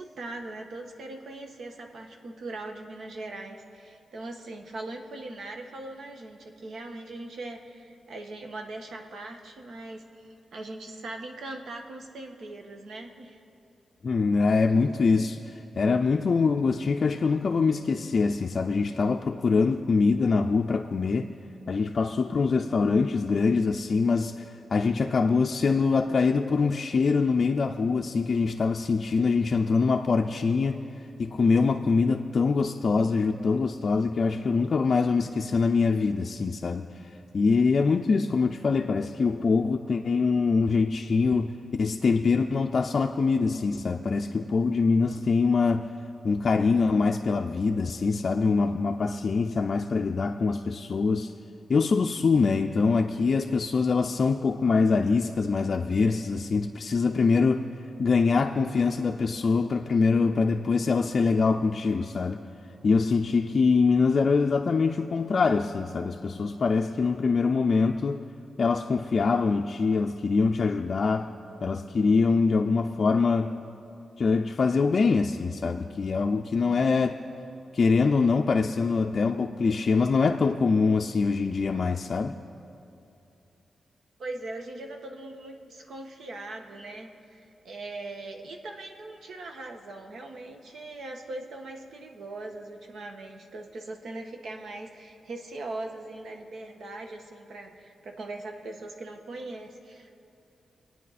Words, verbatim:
Né? Todos querem conhecer essa parte cultural de Minas Gerais. Então, assim, falou em culinária e falou na gente. Aqui realmente a gente é, a gente, modéstia à parte, mas a gente sabe encantar com os temperos, né? Hum, é muito isso. Era muito um gostinho que eu acho que eu nunca vou me esquecer, assim, sabe? A gente tava procurando comida na rua para comer, a gente passou por uns restaurantes grandes, assim, mas a gente acabou sendo atraído por um cheiro no meio da rua, assim, que a gente tava sentindo. A gente entrou numa portinha e comeu uma comida tão gostosa, Ju, tão gostosa, que eu acho que eu nunca mais vou me esquecer na minha vida, assim, sabe? E é muito isso, como eu te falei, parece que o povo tem um um jeitinho, esse tempero não tá só na comida, assim, sabe? Parece que o povo de Minas tem uma, um carinho a mais pela vida, assim, sabe? Uma, uma paciência a mais para lidar com as pessoas. Eu sou do sul, né? Então aqui as pessoas elas são um pouco mais ariscas, mais aversas, assim. Tu precisa primeiro ganhar a confiança da pessoa para primeiro, para depois ela ser legal contigo, sabe? E eu senti que em Minas era exatamente o contrário, assim, sabe? As pessoas parece que num primeiro momento elas confiavam em ti, elas queriam te ajudar, elas queriam de alguma forma te, te fazer o bem, assim, sabe? Que é algo que não é, querendo ou não, parecendo até um pouco clichê, mas não é tão comum assim hoje em dia mais, sabe? Pois é, hoje em dia tá todo mundo muito desconfiado, né? É, e também não tira a razão, realmente as coisas estão mais perigosas ultimamente, então as pessoas tendem a ficar mais receosas em dar liberdade, assim, para para conversar com pessoas que não conhecem.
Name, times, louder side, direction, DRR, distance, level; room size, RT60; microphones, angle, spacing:
voice 1, 0.0-13.4 84.2-87.4 87.6-100.2, right 2 dB, 70° right, 3 dB, 1.4 m, -40 dB
voice 2, 14.0-21.3 21.7-30.8 31.2-36.9 37.3-41.5 41.8-45.9 46.2-51.3 51.7-57.6 58.0-62.4 62.8-68.2 68.6-71.3 71.6-73.5 74.2-77.2 77.7-82.4, left 4 dB, 45° left, 3 dB, 0.4 m, -24 dB
26.0 x 9.2 x 4.2 m, 2.8 s
wide cardioid pair, 150°, 0 cm